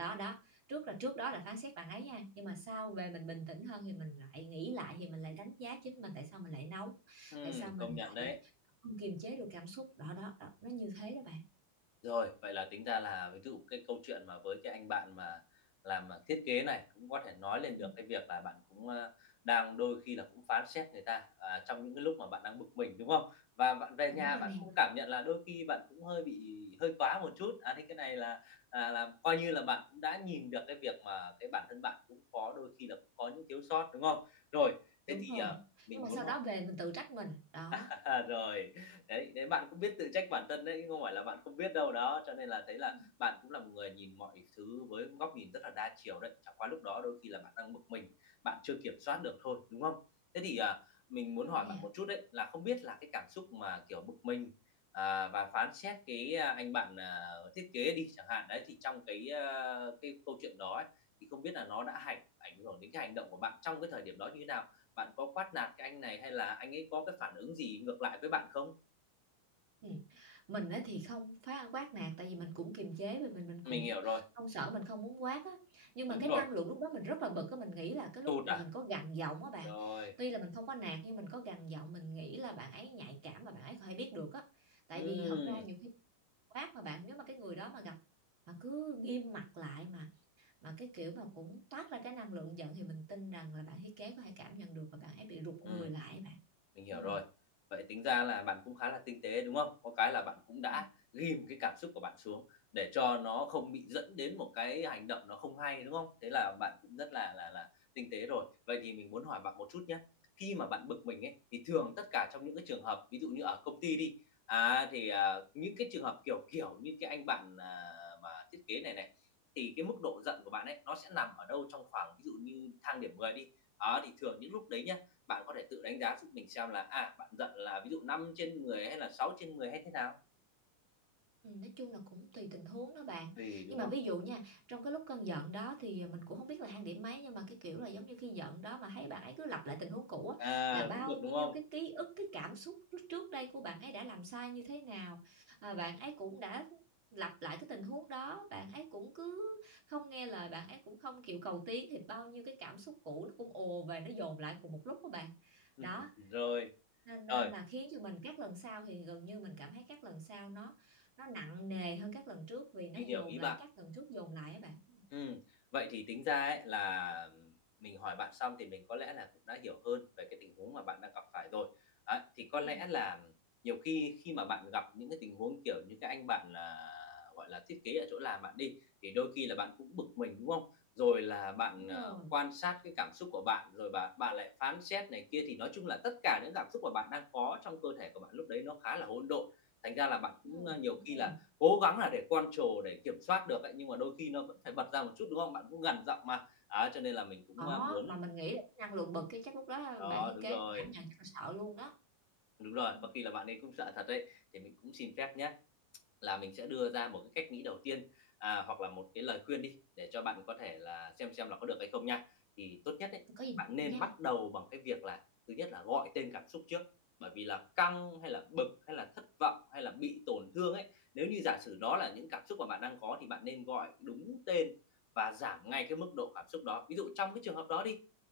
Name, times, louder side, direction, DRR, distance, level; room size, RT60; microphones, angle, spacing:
voice 1, 0.0-8.3 8.8-11.4 17.7-17.9 24.1-24.7 35.1-35.6 35.9-37.9 42.8-43.1 51.4-51.8 69.8-85.8 86.5-87.9 88.5-90.1 90.4-96.4 96.9-97.2 100.7-100.8 131.4-146.8 147.1-156.1 157.1-163.5 163.8-165.0 172.5-172.8 181.8-182.3 190.4-191.4 197.6-201.9 202.8-203.0 213.4-214.1, right 2 dB, 40° right, 4 dB, 2.4 m, -44 dB
voice 2, 7.3-8.4 12.0-15.4 15.8-34.2 34.5-34.8 35.1-35.6 35.9-36.3 37.7-46.3 46.6-50.0 50.3-50.8 51.1-54.5 54.9-60.9 61.3-64.7 65.0-68.7 73.7-74.2 76.1-76.5 78.3-78.6 79.6-80.1 84.9-85.6 95.6-95.9 96.8-97.3 97.7-100.9 101.1-102.4 102.7-107.7 108.0-110.0 110.4-114.2 114.5-119.1 119.6-123.5 123.8-125.0 125.3-130.2 133.4-133.9 140.4-141.5 155.8-155.9 156.3-156.7 157.3-157.5 163.0-163.6 165.1-165.4 165.7-167.5 167.8-171.7 172.1-173.3 173.6-178.8 179.0-180.7 181.0-189.5 189.8-191.3 191.6-198.2 200.0-200.9 202.6-205.6 206.2-208.0 208.4-212.2 212.6-213.2 213.6-215.2 215.5-216.8 217.2-220.9 221.1-224.7 225.2-228.0, left 6 dB, 80° left, 6 dB, 3.3 m, -39 dB
9.2 x 7.9 x 8.7 m, 0.31 s
omnidirectional pair, 3.7 m